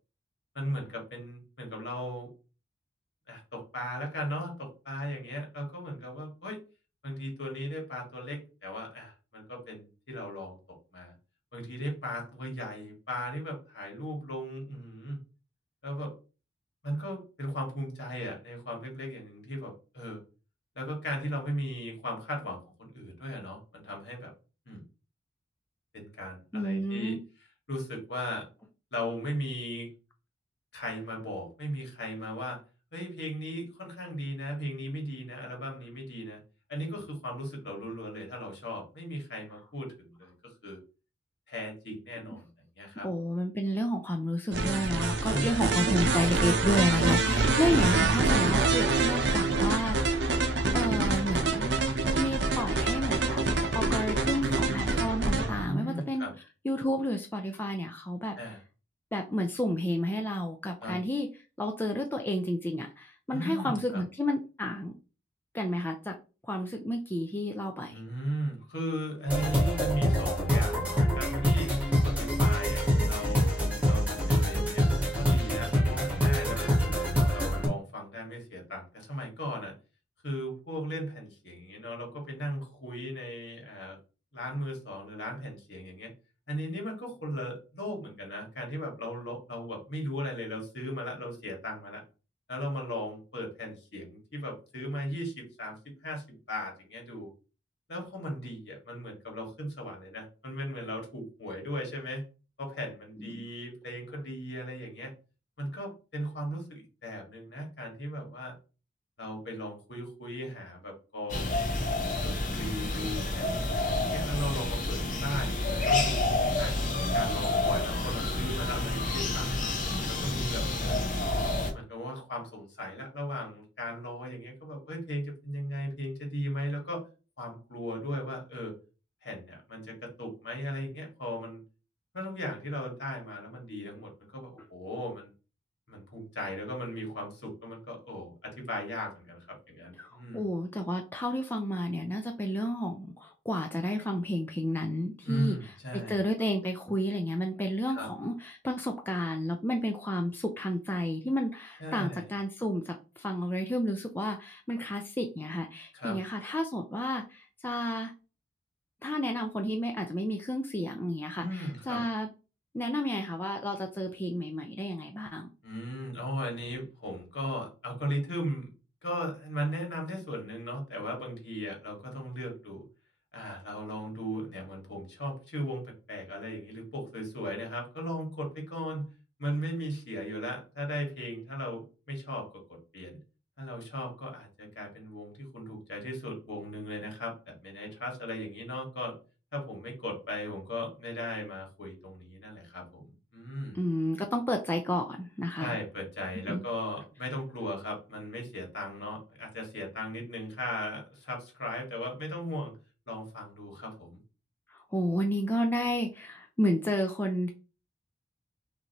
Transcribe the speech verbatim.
มันเหมือนกับเป็น เหมือนกับเรา อะ ตกปลาแล้วกันเนาะ ตกปลา อย่างเงี้ย เราก็เหมือนกับว่า เฮ้ย บางทีตัวนี้ได้ปลาตัวเล็ก แต่ว่า อะ มันก็เป็นที่เราลองตกมา บางทีได้ปลาตัวใหญ่ ปลาที่แบบถ่ายรูปลง อื้อฮือ แล้วแบบมันก็เป็นความภูมิใจอะ ในความเล็ก ๆ อย่างหนึ่งที่แบบ เออ แล้วก็การที่เราไม่มีความคาดหวังของคนอื่นด้วยอะเนาะ มันทำให้แบบ อืม เป็นการอือะไรที่ม รู้สึกว่า เราไม่มีใครมาบอก ไม่มีใครมาว่า เฮ้ย เพลงนี้ค่อนข้างดีนะ เพลงนี้ไม่ดีนะ อัลบัมนี้ไม่ดีนะ อันนี้ก็คือความรู้สึกเราล้วน ๆ เลย ถ้าเราชอบ ไม่มีใครมาพูดถึงเลย ก็คือแท้จริงแน่นอน อย่างเงี้ยครโัอบ ้ มันเป็นเรื่องของความรู้สึกด้วยเนาะ แล้วก็เรื่องของความภูมิใจเล็ก ๆ ด้วยอะนะคะ แล้วอย่างเงี้ยค่ะ ถ้าสมมุติว่าเปรียบเทียบกับว่า เอ่อ เหมือนมีปล่อยให้เหมือนแบบ algorithm ของแพลตฟอร์มต่าง ๆ ไม่ว่าจะเป็นครับ ยูทูบหรือ Spotify เนี่ย เขาแบบ อา แบบเหมือนสุ่มเพลงมาให้เรา กับครกัารบ ที่เราเจอด้วยตัวเองจริง ๆ อะ มัอืนให้ม ความรู้สึกครเหับ มือนที่มันต่างกันไหมคะ จากความรู้สึกเมื่อกี้ที่เล่าไป? อืม คืออันนี้มันมี สอง อย่างเนาะ การที่ Spotify อะ เรา เราทำเพลงเนี่ยก็ดีนะ มันทำได้แล้ว เราลองฟังได้ไม่เสียตังค์ แต่สมัยก่อนน่ะ คือพวกเล่นแผ่นเสียง อย่างงี้เนาะ เราก็ไปนั่งคุ้ยใน อ่า ร้านมือสอง หรือร้านแผ่นเสียง อย่างเงี้ย อันนี้นี่มันก็คนละโลกเหมือนกันนะ การที่แบบเรา เรา เราแบบไม่รู้อะไรเลย เราซื้อมาแล้ว เราเสียตังค์มาแล้ว แล้วเรามาลองเปิดแผ่นเสียงที่แบบซื้อมา ยี่สิบสามสิบห้าสิบ บาท อย่างเงี้ยดู แล้วพอมันดีอะ มันเหมือนกับเราขึ้นสวรรค์เลยนะ มันเป็นเหมือนเราถูกหวยด้วย ใช่ไหม เพราะแผ่นมันดี เพลงก็ดี อะไรอย่างเงี้ย มันก็เป็นความรู้สึกอีกแบบหนึ่งนะ การที่แบบว่าเราไปลองคุ้ย ๆ หาแบบกอง ดนตรี ดูแผ่น อย่างเงี้ย แล้วเราลองมาเปิดที่บ้าน อย่างเงี้ย มันก็ดูคุ้มค่ากับการรอคอยนะ พอเราซื้อมาแล้วมันไม่ได้ตังค์ แล้วก็มีแบบ เหมือนกับว่าความสงสัยแล้ว ระหว่างการรอ อย่างเงี้ย ก็แบบ เฮ้ย เพลงจะเป็นยังไง เพลงจะดีไหม แล้วก็ความกลัวด้วยว่า เออ แผ่นเนี่ยมันจะกระตุกไหม อะไรอย่างเงี้ย พอมัน ถ้าทุกอย่างที่เราได้มาแล้วมันดีทั้งหมด มันก็แบบ โอ้โฮ มัน มันภูมิใจ แล้วก็มันมีความสุข แล้วมันก็ โอ้ อธิบายยากเหมือนกันครับ อย่างงั้น อืม โอ้ แต่ว่าเท่าที่ฟังมาเนี่ย น่าจะเป็นเรื่องของกว่าจะได้ฟังเพลงเพลงนั้น ทอืี่ม ใช่ ไปเจอด้วยตัวเอง ไปคุ้ย อะไรอย่างเงี้ย มันเป็นเรื่องครับ ของประสบการณ์ แล้วมันเป็นความสุขทางใจที่มันใชต่างจาก่ การสุ่มจากฟัง algorithm รู้สึกว่ามันคลาสสิก เงี้ยค่ะ ครอย่ัางเบ งี้ยค่ะ ถ้าสมมติว่าจะ ถ้าแนะนำคนที่ไม่ อาจจะไม่มีเครื่องเสียง อย่างเงี้ยค่ะ อืม คจระับ แนะนำยังไงคะว่า เราจะเจอเพลงใหม่ ๆ ได้ยังไงบ้าง? อืม อ้อ อันนี้ผมก็ algorithm ก็มันแนะนำได้ส่วนหนึ่งเนาะ แต่ว่าบางทีอะเราก็ต้องเลือกดู อ่า เราลองดูเนี่ย เหมือนผมชอบชื่อวงแปลก ๆ อะไรอย่างงี้ หรือปกสวย ๆ เนี่ยครับ ก็ลองกดไปก่อน มันไม่มีเสียอยู่แล้ว ถ้าได้เพลง ถ้าเราไม่ชอบก็กดเปลี่ยน ถ้าเราชอบก็อาจจะกลายเป็นวงที่คุณถูกใจที่สุดวงหนึ่งเลยนะครับ แบบ Midnight Trust อะไรอย่างงี้เนาะ ก็ถ้าผมไม่กดไป ผมก็ไม่ได้มาคุยตรงนี้นั่นแหละครับผม อืม อืม ก็ต้องเปิดใจก่อนนะคใชะ ่ เปิดใจ อืม แล้วก็ไม่ต้องกลัวครับ มันไม่เสียตังค์เนาะ อาจจะเสียตังค์นิดหนึ่งค่า Subscribe แต่ว่าไม่ต้องห่วง ลองฟังดูครับผม โอ้โฮ วันนี้ก็ได้เหมือนเจอคน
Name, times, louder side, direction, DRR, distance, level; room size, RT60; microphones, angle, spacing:
voice 1, 0.6-2.3 3.3-6.6 7.0-10.6 10.9-11.1 11.5-15.2 15.8-16.2 16.8-20.2 20.8-24.3 24.7-24.8 25.9-27.2 27.7-28.5 28.9-29.9 30.7-32.6 32.9-36.4 36.7-40.8 41.5-42.5 42.8-43.1 45.2-45.7 47.7-47.8 55.6-56.3 58.4-58.6 60.8-61.0 63.3-64.0 67.9-79.7 80.2-84.0 84.3-86.1 86.5-92.0 92.5-97.3 97.9-102.2 102.6-105.1 105.6-108.6 109.2-111.6 112.2-116.2 116.6-116.8 117.1-119.6 120.1-121.0 121.7-127.1 127.4-128.7 129.2-131.6 132.1-135.3 135.9-140.5 145.3-146.2 147.9-148.1 151.8-152.3 155.9-156.2 161.4-162.0 165.6-168.7 169.0-172.9 173.3-179.1 179.4-182.6 182.9-183.2 183.6-189.2 189.5-193.8 195.6-202.7 203.1-204.2, equal, 65° left, 1 dB, 1.8 m, -37 dB
voice 2, 26.5-27.2 43.0-50.2 50.7-53.4 53.7-56.3 56.6-58.4 59.1-61.3 61.6-64.9 65.5-66.1 66.4-68.0 103.2-103.5 140.0-145.6 145.9-158.1 159.0-162.3 162.7-165.5 193.7-195.8 196.5-196.6 204.7-207.5, equal, 10° left, 3 dB, 0.4 m, -31 dB
sound 1, 44.5-55.6, right 3 dB, 70° right, 0.8 m, -26 dB
sound 2, 69.3-77.7, equal, 10° right, 1.3 m, -26 dB
sound 3, 111.3-121.7, left 2 dB, 45° left, 0.8 m, -29 dB
6.0 x 2.8 x 3.0 m, 0.33 s
head